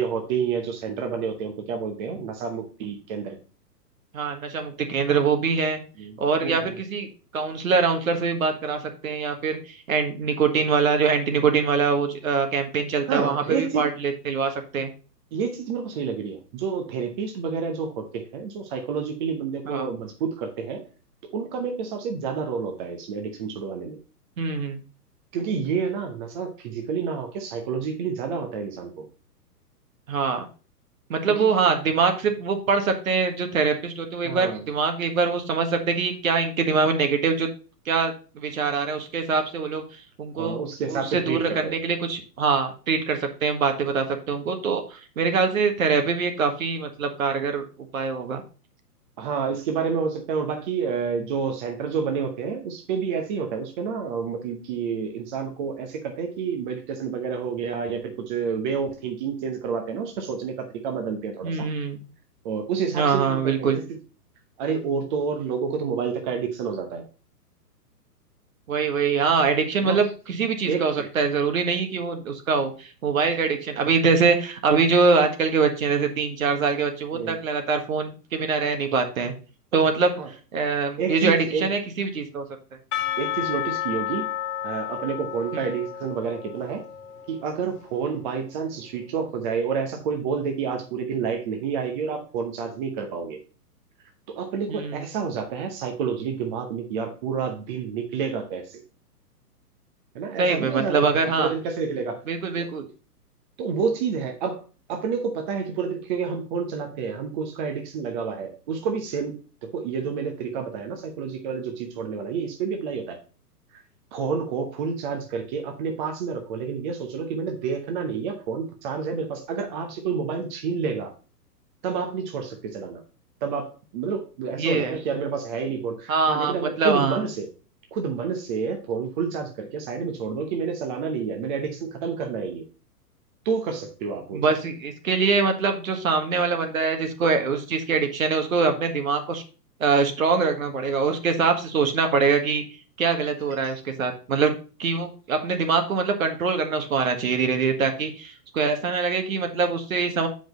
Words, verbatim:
होती हैं, जो सेंटर बने होते हैं, उनको क्या बोलते हैं? नशा मुक्ति केंद्र। हाँ, नशा मुक्ति केंद्र वो भी है। हुँ, और या फिर तो किसी काउंसलर वाउंसलर से भी बात करा सकते हैं, या फिर एंड निकोटीन वाला जो एंटी निकोटीन वाला वो च अ, कैंपेन चलता है, हाँ, वहाँ पे ये भी चीज़ पार्ट ले दिलवा सकते हैं। ये चीज़ मेरे को सही लग रही है। जो थेरेपिस्ट वगैरह जो होते हैं, जो साइकोलॉजिकली बंदे को हाँ। मजबूत करते हैं, तो उनका मेरे हिसाब से ज़्यादा रोल होता है इसमें एडिक्शन छुड़वाने में। हुँ, हुँ। क्योंकि ये है ना, नशा फिज़िकली ना होके साइकोलॉजिकली ज़्यादा होता है इंसान को। हाँ, मतलब वो, क्योंकि हाँ, दिमाग से वो पढ़ सकते हैं, जो थेरेपिस्ट होते हैं वो एक बार हाँ, दिमाग एक बार वो समझ सकते हैं कि क्या इनके दिमाग में नेगेटिव जो क्या विचार आ रहे हैं, उसके हिसाब से वो लोग उनको और उसके हिसाब से उससे ट्रीट दूर कर रहे करने हैं। के लिए कुछ, हाँ, ट्रीट कर सकते हैं, बातें बता सकते हैं उनको। तो मेरे ख्याल से थेरेपी भी एक काफ़ी मतलब कारगर उपाय होगा। हाँ, इसके बारे में हो सकता है। और बाकी अ, जो सेंटर जो बने होते हैं, उसपे भी ऐसे ही होता है। उसपे ना अ, मतलब कि इंसान को ऐसे करते हैं कि मेडिटेशन वगैरह हो गया, या फिर कुछ वे ऑफ थिंकिंग चेंज करवाते हैं ना, उसका सोचने का तरीका बदलते हैं हुँ, थोड़ा-सा। हुँ। और उस हिसाब हाँ, से हाँ, करते हैं। बिल्कुल। जैसे अरे और तो और लोगों को तो मोबाइल तक का एडिक्शन हो जाता है। वही, वही, हाँ, एडिक्शन मतलब हाँ, किसी भी चीज़ का हो एक सकता है, ज़रूरी नहीं कि वो उसका हो। मोबाइल का एडिक्शन, अभी जैसे अभी जो आजकल के बच्चे हैं, जैसे तीन चार साल के बच्चे, वो हुँ, तक लगातार फ़ोन के बिना रह नहीं पाते हैं। तो मतलब हाँ, अ, ये एक जो चीज़ एडिक्शन है एक किसी भी चीज़ का हो सकता है। एक चीज़ नोटिस की होगी, अ, अपने को फ़ोन का हुँ, एडिक्शन वगैरह कितना है, कि अगर phone by chance switch off हो जाए और ऐसा कोई बोल दे कि आज पूरे दिन लाइट नहीं आएगी और आप फ़ोन चार्ज नहीं कर पाओगे, तो अपने को हुँ। ऐसा हो जाता है साइकोलॉजिकली दिमाग में कि यार पूरा दिन निकलेगा कैसे? है ना? सही ऐसा में नहीं हो मतलब जाता अगर, कि पूरा हाँ, दिन कैसे निकलेगा? बिल्कुल, बिल्कुल। तो वो चीज़ है। अब अपने को पता है कि पूरे दिन, क्योंकि हम फ़ोन चलाते हैं, हमको उसका एडिक्शन लगा हुआ है। उसको भी सेम, देखो ये जो मैंने तरीका बताया ना साइकोलॉजी वाला जो चीज़ छोड़ने वाला, ये इस पे भी अप्लाई होता है। फ़ोन को फुल चार्ज करके अपने पास में रखो, लेकिन ये सोच लो कि मैंने देखना नहीं है, फ़ोन चार्ज है मेरे पास। अगर आपसे कोई मोबाइल छीन लेगा, तब आप नहीं छोड़ सकते चलाना। तब आप मतलब ऐसा हो ये जाएगा है। कि यार मेरे पास है ही नहीं फ़ोन। हाँ, हाँ, लेकिन हाँ, अगर मतलब खुद मन हाँ। से खुद मन से फ़ोन फुल चार्ज करके साइड में छोड़ दो कि मैंने चलाना नहीं है, मैंने एडिक्शन खत्म करना है ये, तो कर सकते हो आप वो चीज़। बस इसके लिए मतलब जो सामने वाला बंदा है जिसको ए- उस चीज की एडिक्शन है, उसको अपने दिमाग को स्ट्रांग रखना पड़ेगा, उसके हिसाब से सोचना पड़ेगा कि क्या गलत हो रहा है उसके साथ, मतलब कि वो अपने दिमाग को मतलब कंट्रोल करना उसको आना चाहिए धीरे धीरे, ताकि उसको ऐसा ना लगे कि मतलब उससे ये सम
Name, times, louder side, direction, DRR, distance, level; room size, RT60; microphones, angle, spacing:
voice 1, 0.0-3.4 6.0-6.1 6.4-6.8 13.1-13.9 15.3-20.8 21.3-24.0 25.3-29.0 31.2-31.7 34.2-34.6 40.4-41.8 49.2-61.7 62.4-64.0 64.6-67.0 69.8-70.0 70.6-71.1 77.1-77.4 80.2-80.3 81.0-81.7 83.2-84.3 84.6-86.8 87.3-93.4 94.3-98.8 100.1-101.0 101.4-102.2 102.6-102.7 103.6-104.6 104.9-109.4 109.6-113.2 113.7-113.8 114.1-121.1 121.8-123.0 123.4-127.5 127.9-132.7 133.4-134.4 143.4-143.7, right 6 dB, 30° right, 4 dB, 0.9 m, -29 dB
voice 2, 4.1-5.8 6.2-7.1 7.3-14.9 19.7-19.9 24.4-24.8 30.1-30.5 31.1-37.5 37.9-39.8 40.2-40.6 40.9-47.6 47.9-48.4 61.4-62.0 62.9-63.8 68.7-79.3 79.7-80.2 80.5-82.5 94.7-95.0 100.4-101.5 102.3-102.9 124.6-125.0 126.1-127.2 134.3-139.4 139.8-142.6 143.0-144.5 144.8-150.3, right 5 dB, 55° right, 6 dB, 1.6 m, -23 dB
Percussion / Church bell, 82.9-88.2, left 11 dB, 50° left, 1.6 m, -32 dB
7.5 x 5.1 x 4.0 m, 0.35 s
figure-of-eight pair, 120°, 48 cm